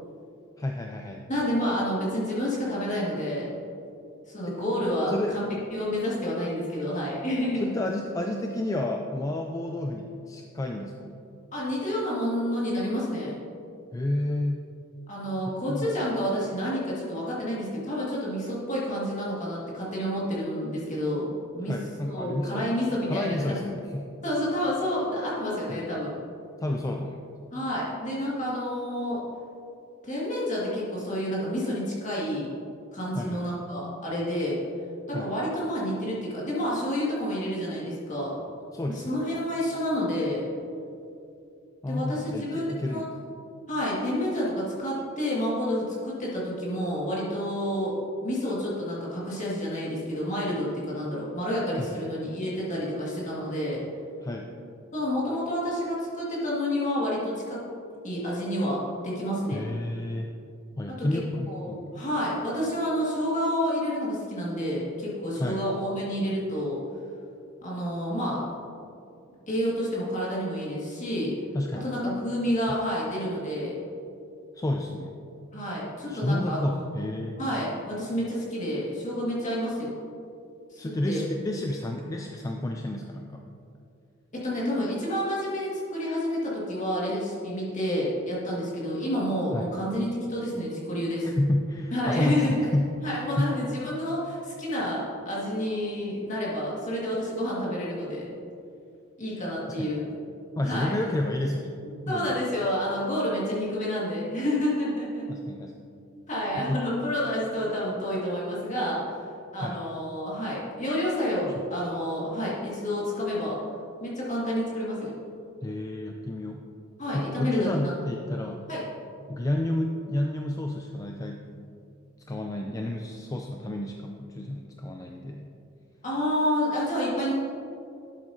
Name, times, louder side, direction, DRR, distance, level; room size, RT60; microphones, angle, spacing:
voice 1, 0.6-1.3 4.4-4.6 5.1-5.4 7.6-11.2 13.9-14.7 15.5-15.9 21.7-22.7 23.1-24.1 25.7-25.9 26.6-27.2 33.1-33.6 35.1-35.3 38.7-39.2 41.8-43.2 51.8-52.1 54.2-54.5 59.5-60.3 60.8-61.8 65.4-65.6 71.5-71.9 74.5-75.2 76.1-77.4 80.8-83.4 89.5-89.8 91.2-93.5 99.8-99.9 100.6-101.7 102.0-102.4 105.3-105.8 106.6-106.9 109.6-109.8 111.4-111.7 115.6-116.6 117.1-118.7 119.3-121.5 122.3-125.5, left 1 dB, 15° left, 2 dB, 0.3 m, -30 dB
voice 2, 1.3-3.5 4.3-5.5 5.7-7.8 11.5-13.3 15.1-21.8 22.1-23.4 24.2-26.2 27.5-29.2 30.0-32.5 32.9-34.6 35.1-38.3 38.9-40.5 41.9-43.0 43.7-53.8 54.9-57.6 58.0-59.7 60.9-61.1 61.5-66.8 67.6-68.4 69.5-71.3 71.8-73.7 75.5-76.8 77.4-79.9 80.7-81.2 84.3-91.3 91.9-92.6 93.0-98.3 99.2-100.1 100.6-101.0 101.8-105.2 106.3-109.0 109.5-113.6 114.0-115.1 117.0-117.9 118.7-118.8 126.0-127.3, equal, 35° left, -7 dB, 1.9 m, -29 dB
11.5 x 7.4 x 2.7 m, 2.6 s
head